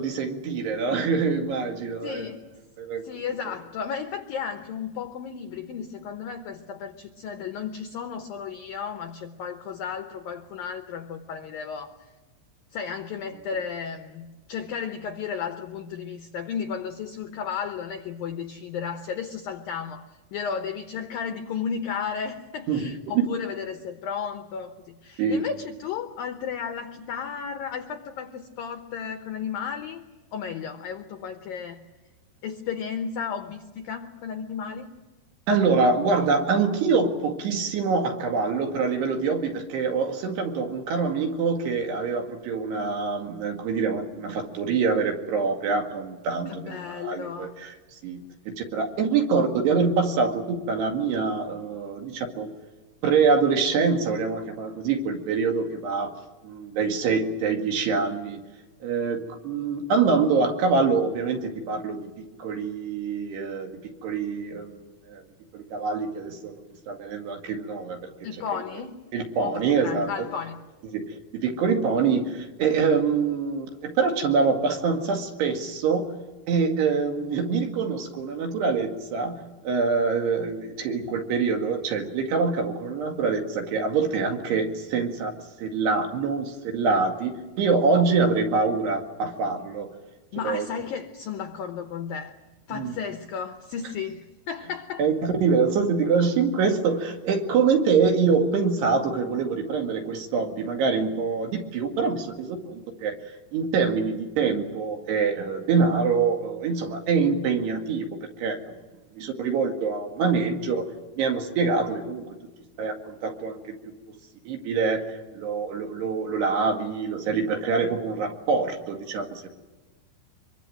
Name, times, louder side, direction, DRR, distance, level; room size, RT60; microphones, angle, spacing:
voice 1, 0.0-2.3 2.8-3.0 22.7-23.3 25.2-25.4 35.5-47.8 48.0-52.5 53.0-56.1 56.4-58.4 58.8-64.8 65.1-65.2 65.5-68.0 69.1-70.1 70.9-76.1 76.5-85.3 85.6-89.9 90.4-90.7 92.7-92.9 95.0-103.2 103.5-108.1 108.4-108.8 109.1-110.8 111.2-112.4 112.8-113.8 114.5-119.5, right 5 dB, 65° right, 4 dB, 3.7 m, -25 dB
voice 2, 2.0-2.4 3.0-11.9 12.7-30.0 30.3-31.9 32.4-34.9 46.6-47.6 68.2-69.0 69.4-70.6 90.3-92.4 92.7-95.1, left 7 dB, 80° left, 7 dB, 2.1 m, -34 dB
24.5 x 24.0 x 7.7 m, 1.2 s
omnidirectional pair, 5.6 m